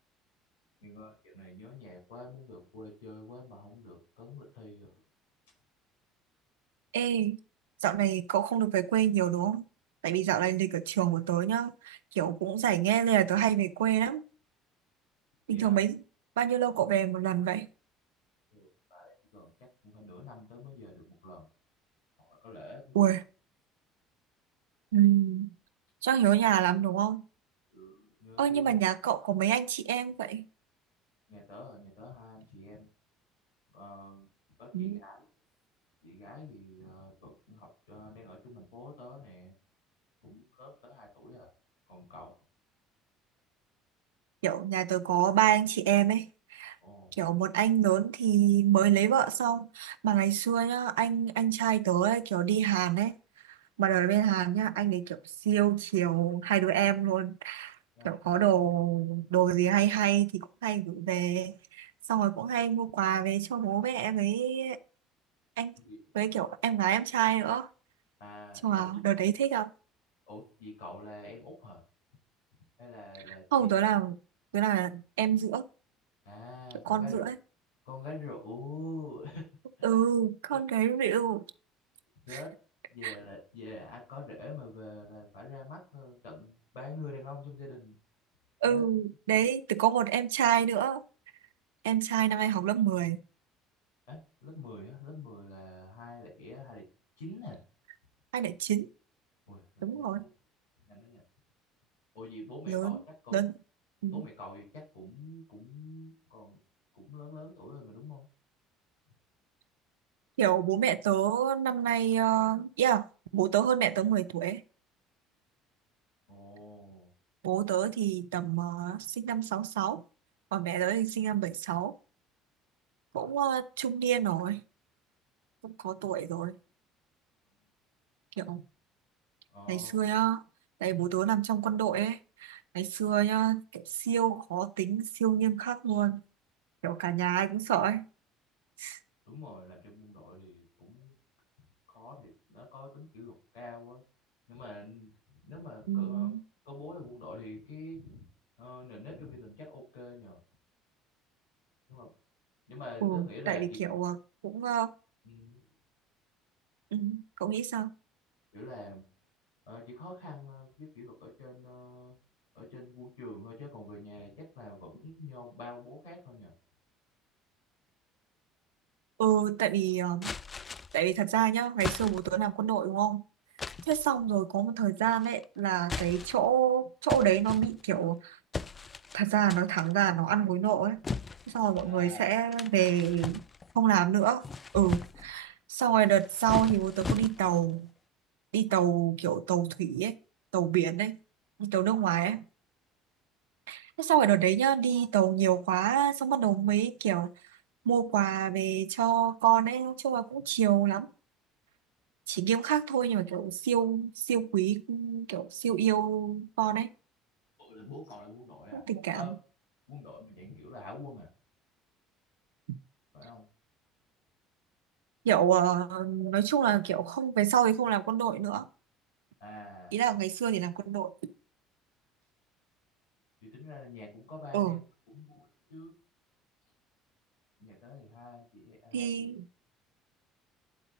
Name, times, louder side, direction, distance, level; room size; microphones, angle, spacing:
voice 1, 0.8-4.9 15.5-15.8 18.5-21.5 22.2-23.2 27.7-28.8 31.3-32.9 33.7-34.3 34.6-35.3 36.0-39.5 40.2-41.5 41.9-42.3 46.8-47.1 57.9-58.2 65.8-66.0 68.2-69.0 70.3-71.8 72.8-73.9 76.2-77.3 77.8-79.5 79.8-80.0 80.5-80.6 82.3-82.5 82.9-87.9 88.7-88.8 94.1-96.9 97.2-97.6 99.5-100.3 100.8-101.2 102.1-103.0 103.2-103.4 104.1-106.6 106.9-108.3 116.3-117.1 129.5-129.9 139.2-141.1 141.9-144.0 144.5-145.1 145.4-146.3 146.6-148.2 148.6-150.4 151.9-152.1 152.7-153.9 155.2-155.7 158.5-159.1 159.7-162.2 162.5-166.5 181.8-182.3 207.6-209.3 209.9-211.3 213.1-213.5 219.4-220.0 223.4-224.8 225.1-225.9 227.6-229.4, left 2 dB, 75° left, 4.8 m, -47 dB
voice 2, 6.9-7.4 7.8-9.6 10.0-14.2 15.5-16.0 16.4-17.7 23.0-23.2 24.9-25.5 26.0-27.2 28.4-30.4 34.7-35.0 44.4-46.7 47.2-53.1 53.8-55.2 55.4-57.8 58.0-64.8 65.6-65.7 66.1-67.7 68.6-69.7 73.5-74.2 74.5-75.6 76.9-77.4 79.8-81.4 83.0-83.1 88.6-91.0 91.8-93.2 98.3-98.9 99.8-100.2 102.7-103.0 103.3-103.5 104.0-104.2 110.4-113.1 113.3-114.6 117.4-120.0 120.5-121.9 123.1-124.6 125.6-126.6 128.4-128.6 129.7-130.4 130.8-136.2 136.8-138.0 138.8-139.0 145.9-146.4 153.0-154.2 154.4-154.9 156.9-157.9 169.2-170.3 170.9-173.2 173.9-178.4 179.1-181.0 181.5-183.4 183.8-184.4 184.7-187.9 188.5-190.2 190.5-191.2 191.6-192.4 193.7-197.3 197.9-201.1 202.3-206.9 208.7-209.3 215.2-218.7 219.9-221.1 224.5-224.8 228.9-229.4, right 11 dB, 80° right, 0.5 m, -27 dB
Angry Packing, 170.2-171.1 171.8-172.4 173.6-174.1 175.0-175.4 175.8-176.5 177.1-178.1 178.5-179.2 179.5-179.9 181.0-181.9 182.5-183.8 184.3-185.3 186.1-187.7, left 4 dB, 30° left, 0.4 m, -38 dB
10.5 x 3.9 x 6.2 m
hypercardioid pair, 60°, 0 cm